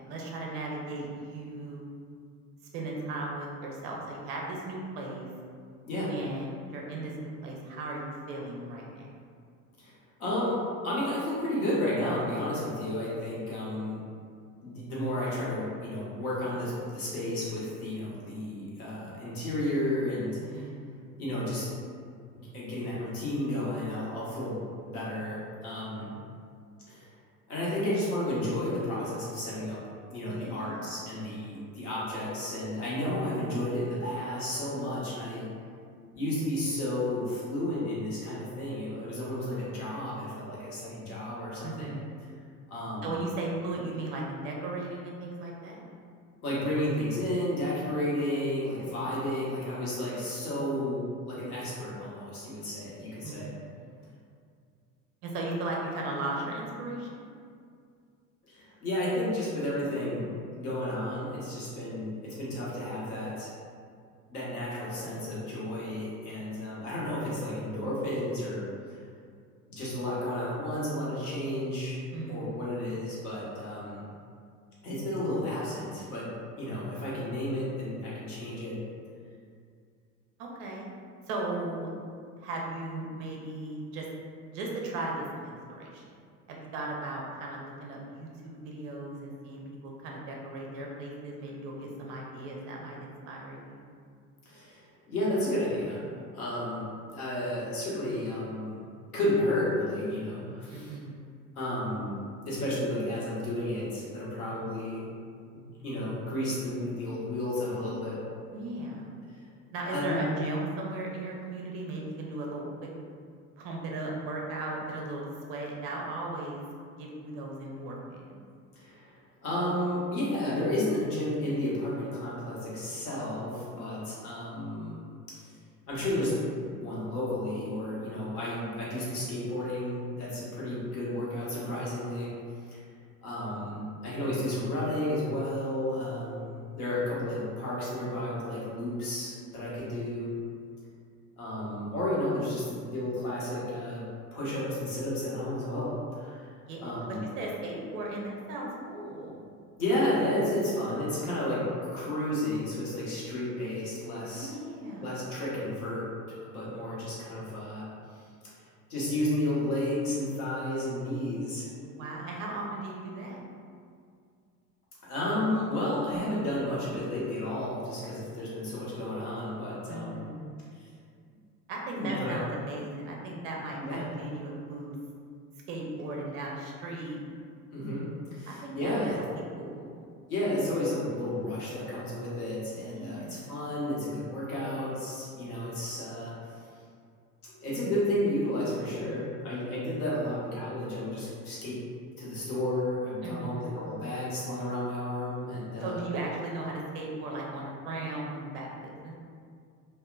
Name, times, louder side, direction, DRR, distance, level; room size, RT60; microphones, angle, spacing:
voice 1, 0.0-1.8 2.7-5.3 6.0-9.1 20.4-20.9 30.3-30.8 41.6-42.2 43.0-45.8 48.8-49.1 53.2-53.7 55.2-57.2 72.1-72.6 80.4-80.9 81.3-81.9 82.4-84.1 84.5-86.2 86.5-93.8 100.7-101.3 108.5-109.1 109.7-112.6 113.6-116.6 117.0-118.4 146.7-149.4 154.3-155.1 161.8-163.4 169.9-170.5 171.7-174.9 175.7-177.2 178.5-179.3 179.6-180.0 182.8-183.7 193.2-193.9 195.8-199.1, right 2 dB, 35° right, -2 dB, 0.4 m, -37 dB
voice 2, 10.2-10.6 10.8-14.0 14.6-20.7 21.2-21.7 22.3-26.1 26.9-27.1 27.5-29.8 30.1-35.5 36.1-41.9 42.7-43.2 46.4-53.5 58.5-60.3 60.6-63.5 64.3-69.0 69.7-72.0 72.3-74.0 74.8-76.3 76.6-78.8 94.5-96.0 96.3-96.8 97.1-98.8 99.1-101.0 101.5-102.2 102.5-105.0 105.8-108.2 109.3-109.5 109.9-110.2 118.8-119.1 119.4-125.0 125.3-125.5 125.9-132.3 132.7-132.8 133.2-140.3 141.4-146.5 146.8-147.2 149.8-154.5 155.0-156.0 156.4-157.8 158.1-158.5 158.9-161.7 165.0-170.2 170.8-170.9 172.0-172.4 173.8-174.0 177.7-178.0 178.3-179.2 180.3-186.6 187.4-191.8 192.2-196.0, left 1 dB, 70° left, -7 dB, 0.9 m, -32 dB
2.8 x 2.1 x 2.3 m, 2.2 s
figure-of-eight pair, 75°, 46 cm